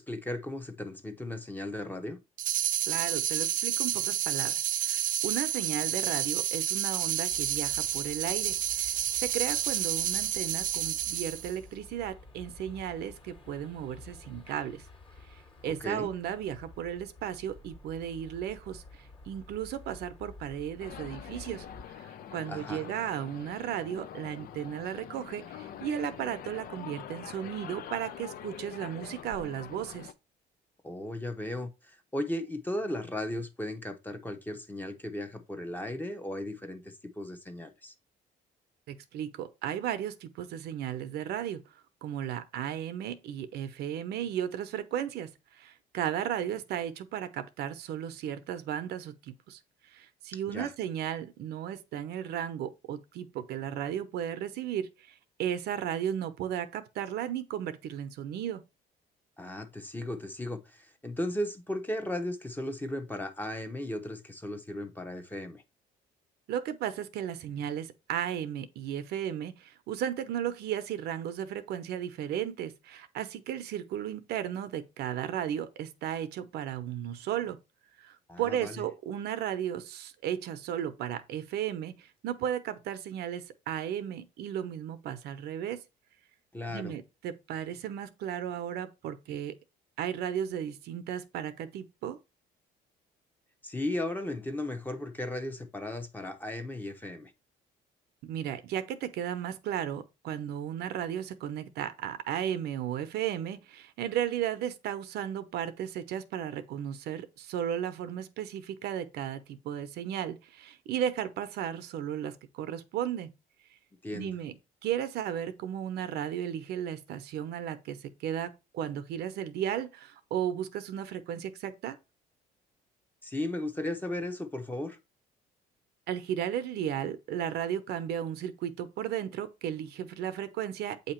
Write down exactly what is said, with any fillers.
¿Explicar cómo se transmite una señal de radio? Claro, te lo explico en pocas palabras. Una señal de radio es una onda que viaja por el aire. Se crea cuando una antena convierte electricidad en señales que pueden moverse sin cables. Ok, Esa onda viaja por el espacio y puede ir lejos, incluso pasar por paredes o edificios. Cuando ajá, llega a una radio, la antena la recoge y el aparato la convierte en sonido para que escuches la música o las voces. oh, ya veo. Oye, ¿y todas las radios pueden captar cualquier señal que viaja por el aire o hay diferentes tipos de señales? Te explico, hay varios tipos de señales de radio, como la A M y F M y otras frecuencias. Cada radio está hecho para captar solo ciertas bandas o tipos. Si una Ya, señal no está en el rango o tipo que la radio puede recibir, esa radio no podrá captarla ni convertirla en sonido. ah, te sigo, te sigo. Entonces, ¿por qué hay radios que solo sirven para A M y otras que solo sirven para F M? Lo que pasa es que las señales A M y F M usan tecnologías y rangos de frecuencia diferentes, así que el círculo interno de cada radio está hecho para uno solo. Por Ah, eso, vale. una radio s- hecha solo para F M no puede captar señales A M y lo mismo pasa al revés. Claro. Dime, ¿te parece más claro ahora porque hay radios de distintas para cada tipo? Sí, ahora lo entiendo mejor porque hay radios separadas para A M y F M. Mira, ya que te queda más claro, cuando una radio se conecta a AM o F M, en realidad está usando partes hechas para reconocer solo la forma específica de cada tipo de señal y dejar pasar solo las que corresponden. Entiendo. Dime, ¿quieres saber cómo una radio elige la estación a la que se queda cuando giras el dial o buscas una frecuencia exacta? Sí, me gustaría saber eso, por favor. Al girar el dial, la radio cambia un circuito por dentro que elige la frecuencia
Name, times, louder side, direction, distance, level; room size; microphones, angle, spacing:
voice 1, 0.0-2.2 15.6-16.1 22.5-22.9 30.8-37.9 50.5-50.7 59.4-65.6 78.3-78.8 86.5-86.9 93.6-97.3 114.0-114.3 123.2-125.0, left 1 dB, 10° left, 0.9 m, -36 dB
sound 1, 2.4-11.5, right 11 dB, 50° right, 0.4 m, -30 dB
voice 2, 2.8-14.8 15.6-18.8 19.3-21.7 22.0-30.1 38.9-41.6 42.0-45.3 45.6-49.6 49.9-58.6 66.5-77.6 78.0-85.8 86.7-89.5 90.0-92.2 98.2-113.3 114.1-114.5 114.8-122.0 126.1-131.1, right 10 dB, 75° right, 0.8 m, -35 dB
sound 2, 7.3-21.8, left 2 dB, 30° left, 1.6 m, -51 dB
sound 3, 20.8-30.1, left 9 dB, 60° left, 0.6 m, -45 dB
8.1 x 2.9 x 4.4 m
cardioid pair, 110°, 17 cm